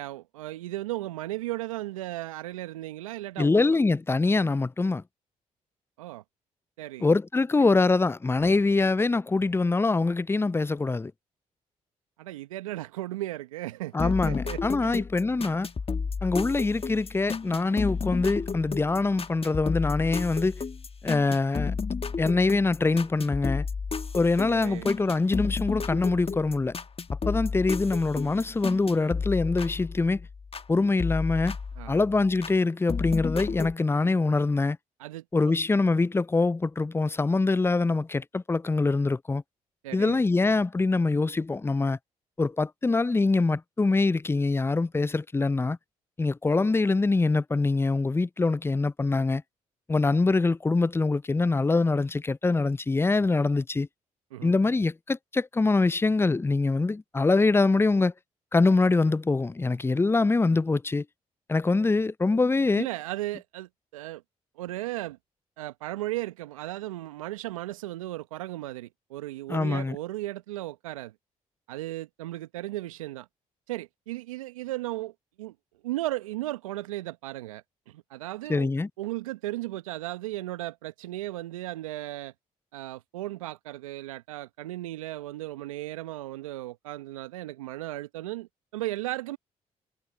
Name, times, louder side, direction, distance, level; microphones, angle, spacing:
voice 1, 0.0-3.8 6.0-6.2 6.8-7.1 12.2-15.0 17.7-17.8 24.5-24.9 31.8-32.0 35.0-35.2 39.8-40.2 54.3-54.5 62.7-64.2 64.6-65.2 65.6-71.1 71.7-73.3 73.7-75.1 75.4-75.5 75.8-78.7 79.0-82.3 82.7-89.4, right 16 dB, 85° right, 1.1 m, -36 dB
voice 2, 3.4-5.0 7.0-11.1 13.9-15.7 16.2-20.6 21.0-21.7 22.2-23.6 24.1-26.7 27.3-30.2 30.7-31.6 31.9-34.8 35.3-39.4 39.9-42.0 42.4-45.8 46.2-49.4 49.9-53.9 54.4-58.1 58.5-61.0 61.5-62.9 69.5-70.0 78.5-78.9, left 3 dB, 15° left, 0.4 m, -24 dB
sound 1, 14.0-30.7 31.0-32.6 32.9-33.7, left 5 dB, 35° left, 1.4 m, -33 dB
hypercardioid pair, 40°, 17 cm